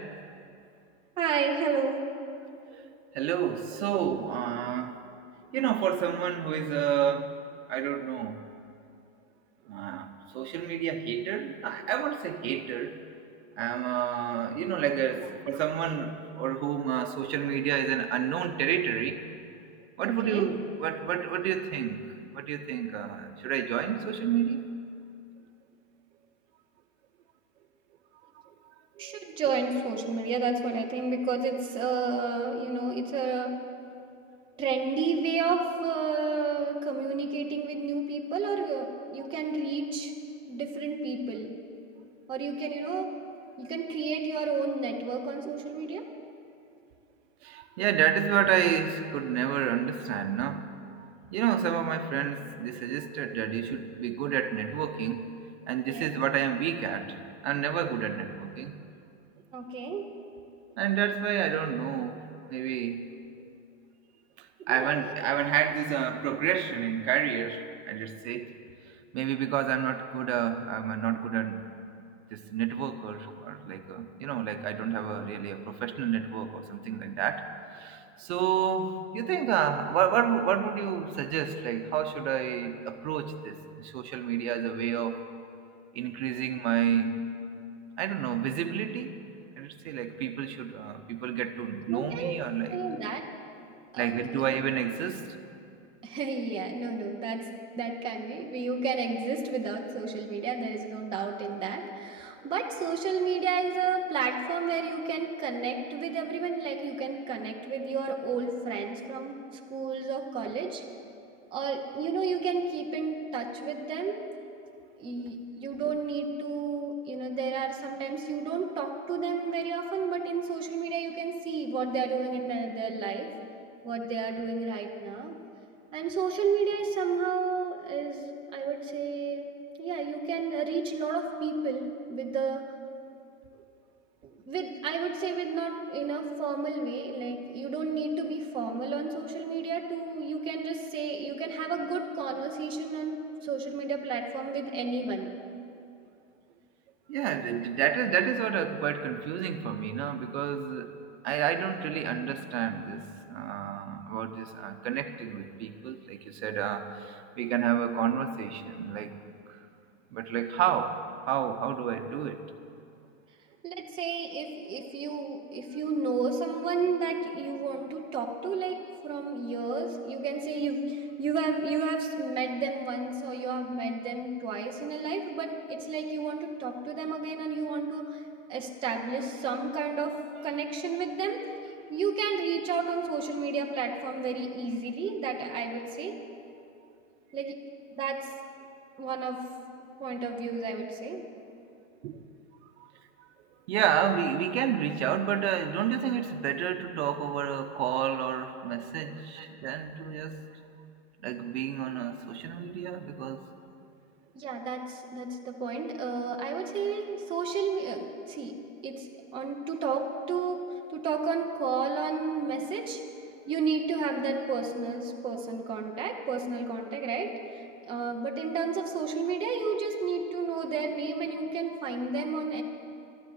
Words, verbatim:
Hi, hello. Hello. So, uh, you know, for someone who is a, I don't know, uh, social media hater, I, I won't say hater. I'm, uh, you know, like a, for someone for whom uh, social media is an unknown territory. What would Okay. you, what, what, what do you think? What do you think? Uh, should I join social media? Should join social media. That's what I think because it's uh you know it's a trendy way of uh, communicating with new people, or uh, you can reach different people, or you can you know you can create your own network on social media. Yeah, that is what I could never understand, no? You know, some of my friends they suggested that you should be good at networking, and this is Yes. what I am weak at. I'm never good at networking, Okay. and that's why I don't know. Maybe I haven't I haven't had this uh, progression in career. I just say maybe because I'm not good. Uh, I'm not good at this network or, or like uh, you know like I don't have a really a professional network or something like that. So you think uh, what, what what would you suggest? Like how should I approach this social media as a way of increasing my I don't know visibility? Let's say like people should uh, people get to You know me or can like say that. like do I even exist? Yeah, no, no, that's that can be. You can exist without social media. There is no doubt in that. But social media is a platform where you can connect with everyone. Like you can connect with your old friends from schools or college, or you know you can keep in touch with them. Y- You don't need to. You know there are sometimes you don't talk to them very often, but in social media you can see what they are doing in their their life, what they are doing right now. And social media is somehow is, I would say, yeah, you can reach a lot of people with the with I would say with not in a formal way. Like you don't need to be formal on social media to you can just say you can have a good conversation on social media platform with anyone. Yeah, th- th- that is that is what uh, quite confusing for me now because I, I don't really understand this uh, about this uh, connecting with people. Like you said, uh, we can have a conversation. Like, but like how how how do I do it? Let's say if if you if you know someone that you want to talk to like from years, you can say you you have you have met them once or you have met them twice in a life, but it's like you want to talk to them again and you want to establish some kind of connection with them. You can reach out on social media platform very easily, that I would say. Like that's one of point of views, I would say. Yeah, we, we can reach out, but uh, don't you think it's better to talk over a call or message than to just like being on a social media? Because Yeah, that's that's the point. Uh, I would say like social. me- Uh, see, it's on to talk to to talk on call on message. You need to have that personal person contact, personal contact, right? Uh, but in terms of social media, you just need to know their name and you can find them on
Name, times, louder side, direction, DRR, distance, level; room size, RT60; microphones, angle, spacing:
voice 1, 1.2-2.0 3.7-3.8 20.0-20.5 29.0-33.6 34.6-40.1 40.5-41.5 42.3-43.1 43.6-46.1 55.9-56.1 59.5-60.0 64.6-65.1 75.8-75.9 91.9-92.4 92.7-93.2 93.9-94.6 96.0-97.5 97.7-109.4 109.7-110.8 111.5-114.2 115.0-123.3 123.8-125.3 125.9-129.5 129.8-132.7 134.2-145.3 163.6-168.8 169.0-178.2 178.5-180.2 180.4-181.4 181.9-186.2 187.3-187.6 188.0-188.3 189.0-189.5 190.0-191.3 199.4-199.5 204.3-208.6 208.8-210.6 210.9-213.0 213.5-222.6, right 5 dB, 15° right, 0 dB, 0.8 m, -31 dB
voice 2, 3.1-5.0 5.5-7.3 7.7-8.4 9.6-12.9 13.6-19.2 20.0-22.0 22.3-24.6 29.0-29.2 47.4-50.7 51.0-55.3 55.7-57.2 57.4-58.7 60.8-62.2 62.5-63.1 63.4-63.6 64.4-68.5 69.1-71.7 72.3-77.4 77.7-85.2 85.9-87.2 88.0-89.1 89.6-93.0 94.0-95.2 102.4-102.5 147.1-150.9 151.2-159.1 159.5-159.6 160.1-161.0 161.3-162.4 192.0-192.2 192.8-192.9 193.7-200.4 201.2-203.4, right 10 dB, 60° right, 7 dB, 1.0 m, -30 dB
13.0 x 10.5 x 8.0 m, 2.5 s
supercardioid pair, 155°, 38 cm